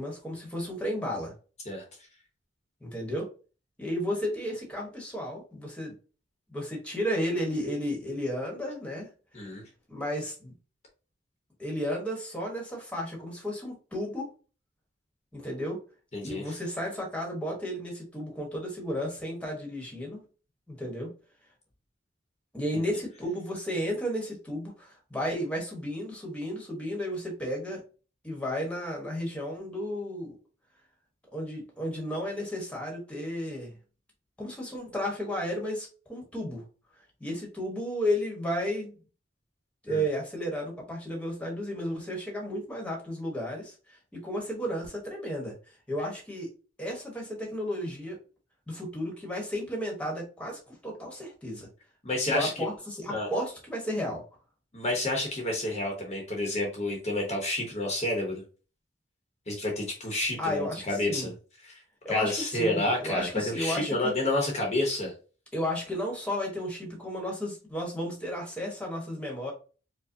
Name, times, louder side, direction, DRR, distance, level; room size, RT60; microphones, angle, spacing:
voice 1, 0.0-1.3 2.8-3.3 3.8-5.9 6.5-9.1 9.9-10.5 11.6-14.3 15.3-15.8 16.2-20.2 20.7-21.1 22.5-27.8 28.2-30.4 31.3-33.7 34.4-36.6 37.2-39.0 39.8-45.5 45.9-46.5 46.8-48.2 48.7-51.7 52.3-54.2 60.4-61.3 62.0-64.1 65.5-69.5, equal, 5° left, -1 dB, 1.2 m, -33 dB
voice 2, 16.1-16.4 39.9-40.0 52.0-52.7 53.1-53.3 54.7-58.4 59.5-61.3 61.6-61.8 62.1-65.1, left 1 dB, 35° left, 0 dB, 1.0 m, -29 dB
4.8 x 2.2 x 2.7 m, 0.35 s
head